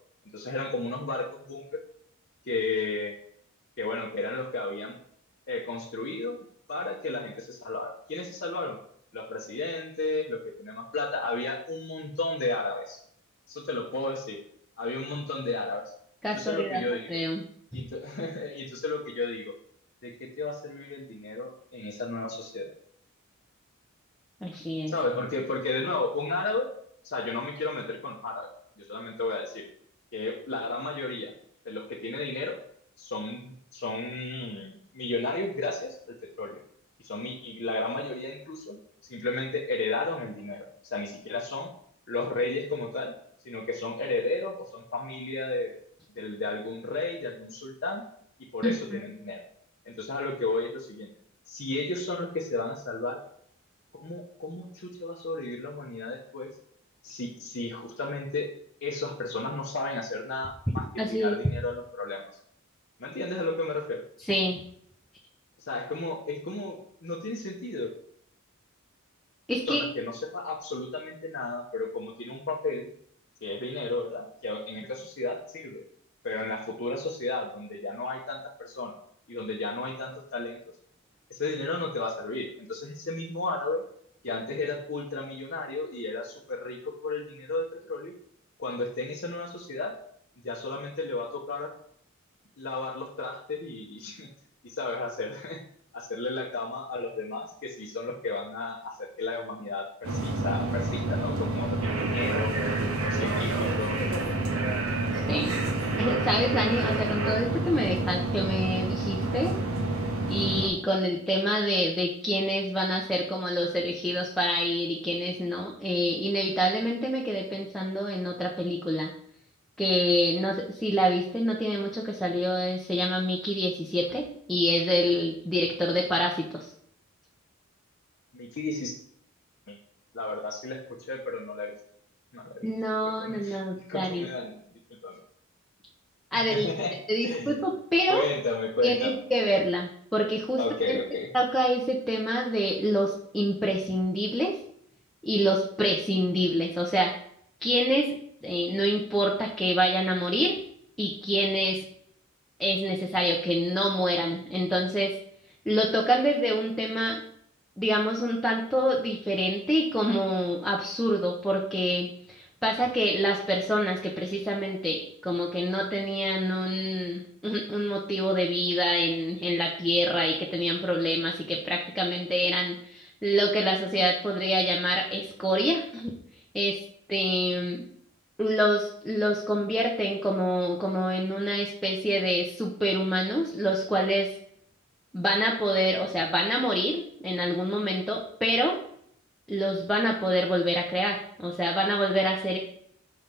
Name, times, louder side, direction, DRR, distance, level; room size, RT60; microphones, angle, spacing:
voice 1, 0.3-1.8 2.5-3.2 3.8-5.0 5.5-6.4 6.7-8.8 9.1-13.0 13.5-14.4 14.8-15.9 16.3-17.2 17.7-19.5 20.0-22.7 24.9-26.7 27.0-28.5 28.8-29.7 30.1-31.3 31.6-32.6 33.0-36.6 37.0-38.8 39.1-41.7 42.1-43.1 43.4-45.7 46.2-48.0 48.5-49.4 49.8-51.1 51.5-53.2 53.9-56.5 57.0-58.5 58.8-62.2 63.0-64.0 65.6-67.9 69.6-72.9 73.4-75.8 76.2-79.0 79.3-80.6 81.3-83.8 84.2-88.1 88.6-90.0 90.4-91.7 92.6-94.3 94.6-95.6 95.9-102.6 103.0-104.4 128.3-128.9 129.7-129.8 130.1-131.7 132.3-132.7 133.0-134.6 135.0-135.2 136.3-137.6 138.1-139.5 140.6-141.3, left 3 dB, 50° left, -2 dB, 0.8 m, -33 dB
voice 2, 16.2-17.4 24.4-24.9 48.6-49.0 61.0-61.4 64.3-64.6 69.5-69.8 105.3-105.6 106.0-109.5 110.3-119.1 119.8-126.7 132.6-134.3 136.3-136.7 137.1-138.3 138.8-140.6 140.9-141.0 141.3-144.5 145.2-147.1 147.6-148.1 148.4-150.6 151.0-151.8 152.6-155.1 155.7-157.2 157.8-176.1 176.5-176.8 177.1-177.9 178.4-184.3 185.1-188.8 189.5-192.6, equal, ahead, -3 dB, 0.7 m, -27 dB
sound 1, 100.0-110.7, right 2 dB, 85° right, 1.0 m, -28 dB
5.6 x 3.3 x 5.3 m, 0.66 s
head